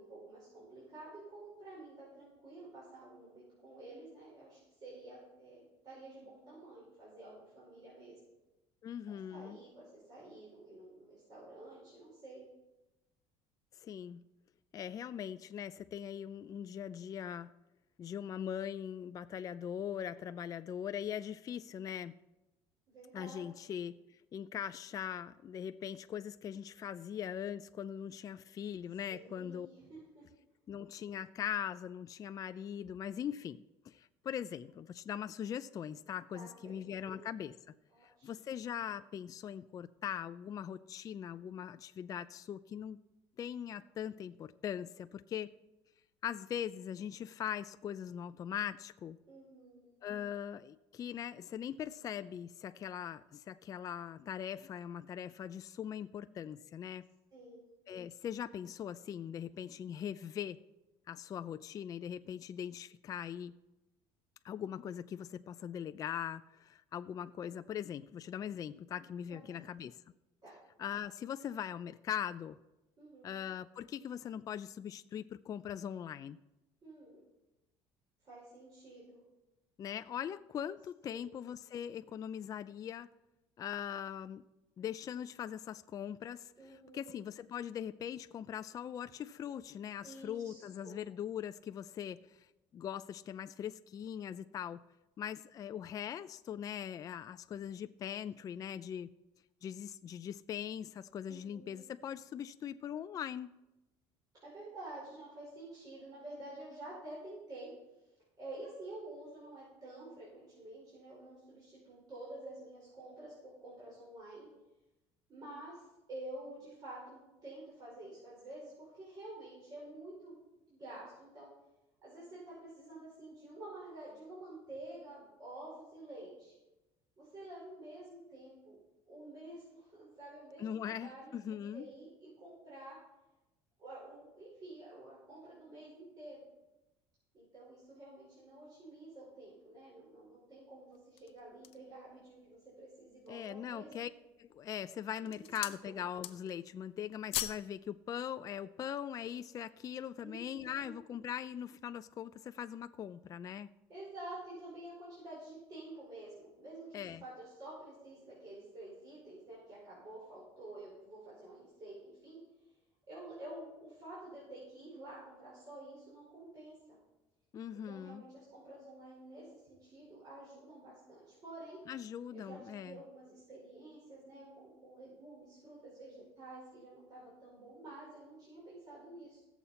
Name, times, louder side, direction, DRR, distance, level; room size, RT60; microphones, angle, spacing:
voice 1, 0.0-8.2 9.3-12.4 22.9-23.5 29.1-30.2 36.3-36.7 37.0-37.2 37.9-38.3 49.3-49.9 57.3-57.7 69.3-69.7 70.4-70.5 73.0-73.3 76.8-77.2 78.2-79.2 81.0-81.3 86.6-87.1 90.0-91.0 101.3-101.8 104.4-107.7 108.0-114.5 115.3-120.4 120.7-121.5 122.0-126.5 127.2-128.8 129.1-133.0 133.8-136.4 137.3-144.1 145.2-145.5 145.8-146.0 150.2-151.0 153.9-162.4 163.1-167.0 167.7-171.8 172.3-179.4, right 2 dB, 35° right, -7 dB, 5.0 m, -50 dB
voice 2, 8.8-9.6 13.8-14.2 14.7-17.5 18.0-22.2 23.1-24.0 24.3-29.7 30.7-37.5 38.0-43.0 43.4-45.5 46.2-49.2 50.0-57.1 57.9-60.6 61.1-63.5 64.4-70.0 70.8-72.6 73.2-76.4 79.8-83.1 83.6-84.4 84.8-92.5 92.7-94.8 95.2-99.1 99.6-103.5 130.6-131.9 143.3-144.1 144.4-153.7 156.9-157.2 167.5-168.2 171.9-173.0, left 9 dB, 35° left, 11 dB, 0.4 m, -41 dB
sound 1, 140.9-141.9 142.5-142.6 143.1-143.7 144.4-144.7 145.1-145.8 146.1-146.6 146.9-147.7 148.0-148.2, left 14 dB, 65° left, 0.7 m, -40 dB
17.0 x 7.0 x 4.2 m, 0.99 s
cardioid pair, 120°, 11 cm